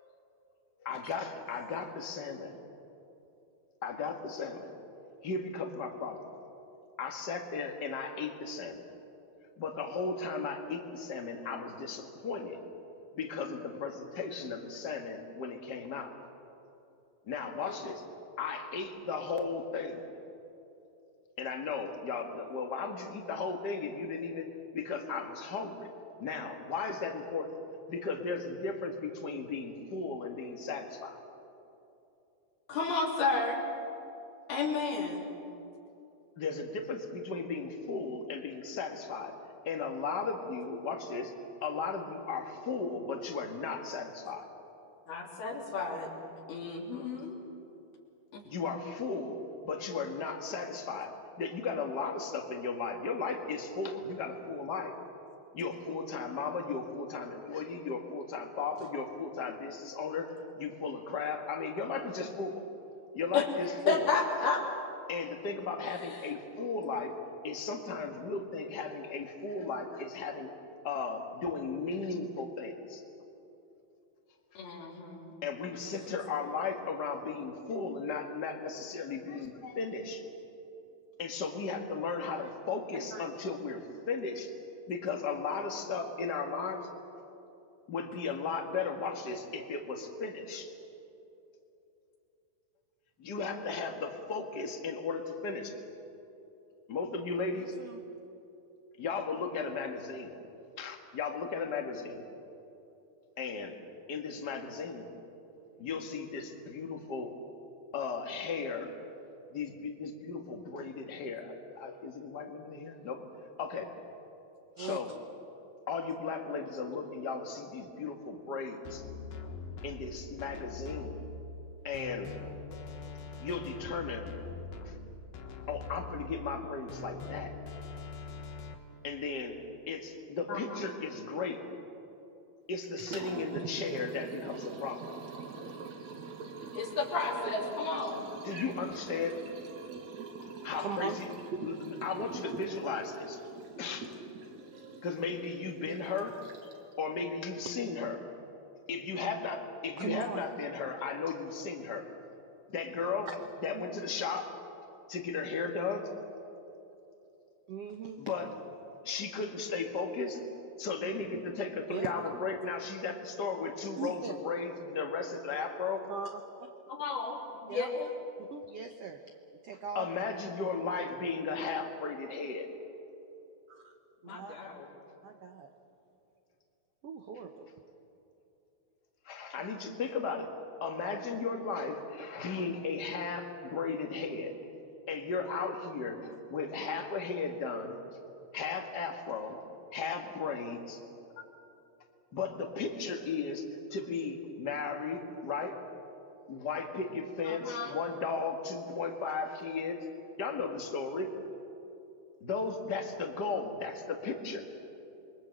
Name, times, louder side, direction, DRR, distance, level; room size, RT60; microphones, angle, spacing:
voice 1, 0.8-2.6 3.8-4.7 5.2-6.2 7.0-8.8 9.6-12.6 13.1-16.1 17.3-18.0 18.4-20.0 21.4-24.5 24.7-25.9 26.2-27.6 27.9-31.2 36.4-39.3 39.7-41.3 41.6-44.5 48.4-55.0 55.5-62.6 63.1-64.1 65.1-67.1 67.4-70.5 70.8-73.0 75.4-80.2 81.2-84.5 84.9-86.9 87.9-90.7 93.2-95.7 96.9-97.8 98.9-100.3 100.8-102.3 103.4-103.8 104.1-105.1 105.8-107.3 107.9-108.9 109.5-113.2 113.6-113.9 114.8-115.2 115.9-119.0 119.8-121.2 121.8-122.3 123.4-124.3 124.9-125.0 125.7-127.5 129.0-129.6 129.9-131.6 132.7-135.1 138.4-139.4 140.6-141.3 141.6-143.4 143.8-144.1 145.0-146.4 147.0-148.2 148.9-152.1 152.7-153.3 153.6-154.5 155.1-156.1 158.2-158.5 159.0-160.4 160.8-166.1 169.9-172.7 179.3-180.5 180.8-184.6 185.1-188.0 188.5-189.6 189.9-191.0 192.3-195.8 196.5-200.0 200.4-201.3 202.4-204.6, left 4 dB, 35° left, 3 dB, 1.8 m, -36 dB
voice 2, 32.7-33.6 34.5-35.2 45.1-46.1 46.5-47.4 48.3-48.6 63.3-63.5 63.9-64.6 66.0-66.3 74.6-75.3 130.5-130.8 136.7-138.3 162.1-162.3 166.9-168.1 174.2-174.9 197.5-198.0, left 4 dB, 90° left, -1 dB, 5.2 m, -32 dB
voice 3, 75.8-76.1 82.4-82.5 83.0-83.2 97.6-98.0 114.8-115.0 138.5-138.7 140.8-141.2 150.0-150.5 153.7-153.9 157.7-158.2 161.9-162.1 164.0-164.3 166.1-166.4 167.7-167.9 168.4-169.2 169.6-170.2 173.7-173.9 174.2-174.5 175.2-175.7 177.0-177.7, right 6 dB, 75° right, 5 dB, 1.4 m, -40 dB
sound 1, 118.9-128.7, left 4 dB, 75° left, 3.3 m, -43 dB
Liquid, 132.8-146.9, right 4 dB, 55° right, 2.7 m, -44 dB
28.0 x 23.0 x 7.8 m, 2.9 s
omnidirectional pair, 4.3 m